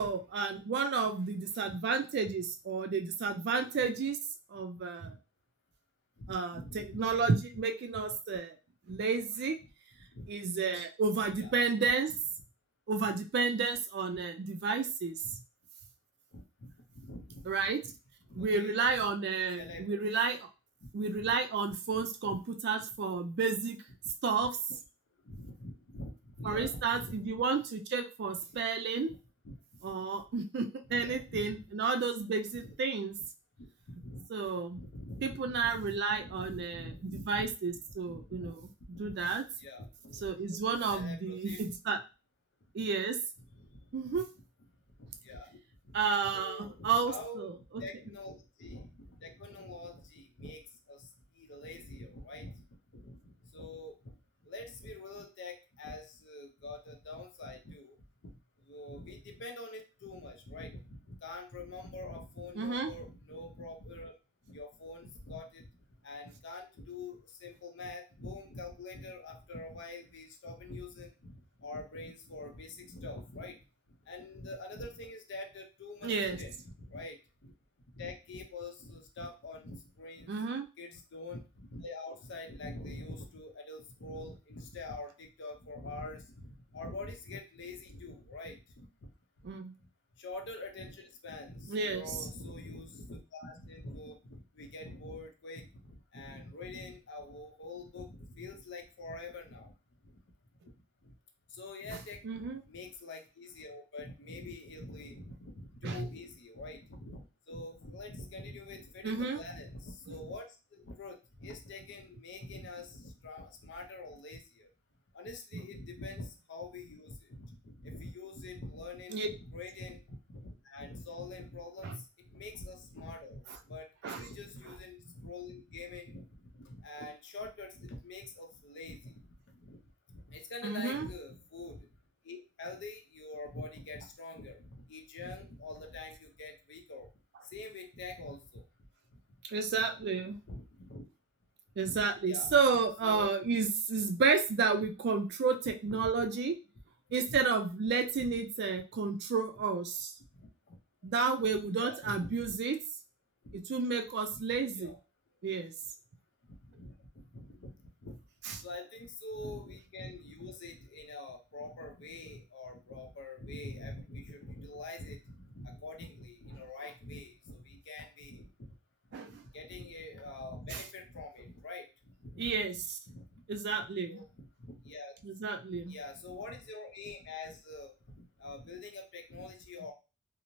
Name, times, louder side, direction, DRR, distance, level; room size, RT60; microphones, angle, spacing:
voice 1, 0.0-4.2 4.5-5.2 6.3-8.6 8.9-9.6 10.3-12.1 12.9-15.2 17.5-17.8 18.4-20.5 20.9-23.8 24.2-24.5 26.4-29.1 29.8-33.1 34.3-34.8 35.2-38.6 38.9-39.5 40.2-42.0 42.7-43.2 43.9-44.3 45.9-47.5 62.6-62.9 76.0-76.4 80.3-80.7 89.4-89.7 91.7-92.0 102.2-102.6 105.8-106.0 109.0-109.4 119.1-119.3 121.8-121.9 124.0-124.2 130.6-131.1 139.5-140.4 141.8-146.5 147.1-150.1 151.0-152.8 153.5-154.9 155.4-155.7 169.1-169.4 170.7-170.8 172.4-173.0 173.5-174.2 175.2-176.0, right 5 dB, 55° right, 6 dB, 0.4 m, -31 dB
voice 2, 6.2-7.3 8.9-9.0 10.1-10.3 11.4-11.5 14.1-14.2 15.2-15.3 16.3-17.5 17.8-17.9 18.3-18.8 19.3-20.0 21.2-21.3 21.9-22.4 25.2-27.2 29.1-29.2 29.4-29.6 30.9-31.5 32.6-32.7 33.6-34.2 34.7-37.5 38.1-41.7 43.5-43.8 45.0-45.6 45.8-46.1 46.3-47.5 47.7-51.1 51.3-52.7 52.9-54.2 54.4-58.0 58.2-58.3 58.7-64.1 64.5-65.7 66.0-73.6 74.1-77.5 77.9-80.3 80.8-89.1 89.4-89.5 89.8-89.9 90.2-99.7 100.0-100.2 101.0-101.1 101.5-114.7 115.1-129.8 130.1-131.9 132.2-137.1 137.4-138.7 140.5-141.0 141.8-142.0 142.3-142.6 143.0-143.3 147.3-147.4 148.2-148.4 150.3-150.8 151.8-152.5 153.4-153.6 154.3-155.0 156.5-157.1 157.3-157.7 158.0-158.2 158.5-168.7 169.3-172.5 173.1-173.4 174.1-175.1 175.7-179.9, left 2 dB, 60° left, 3 dB, 0.6 m, -45 dB
2.7 x 2.0 x 2.9 m, 0.30 s
head